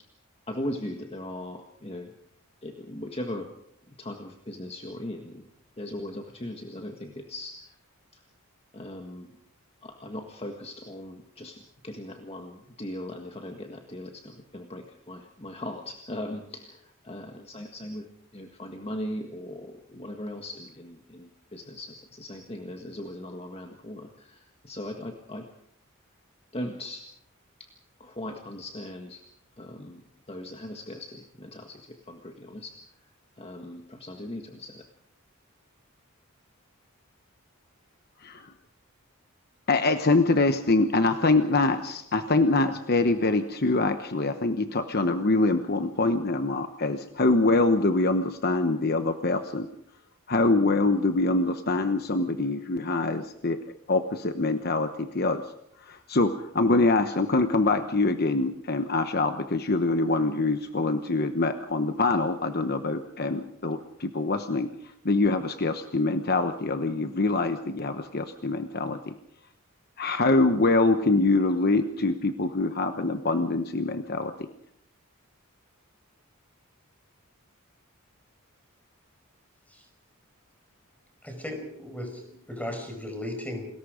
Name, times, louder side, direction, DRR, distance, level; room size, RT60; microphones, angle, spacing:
voice 1, 0.5-2.1 2.6-3.5 3.9-5.5 5.8-7.7 8.1-8.2 8.7-9.3 9.8-25.5 26.5-27.1 27.6-27.7 28.0-29.2 29.6-32.8 33.4-34.9, left 1 dB, 25° left, 3 dB, 1.7 m, -39 dB
voice 2, 39.7-49.7 50.3-53.6 53.9-55.4 55.8-64.7 65.0-69.1 70.0-74.3, left 2 dB, 45° left, 8 dB, 1.1 m, -24 dB
voice 3, 81.2-83.7, left 1 dB, 5° left, 4 dB, 5.4 m, -36 dB
29.0 x 20.5 x 5.1 m, 0.72 s
head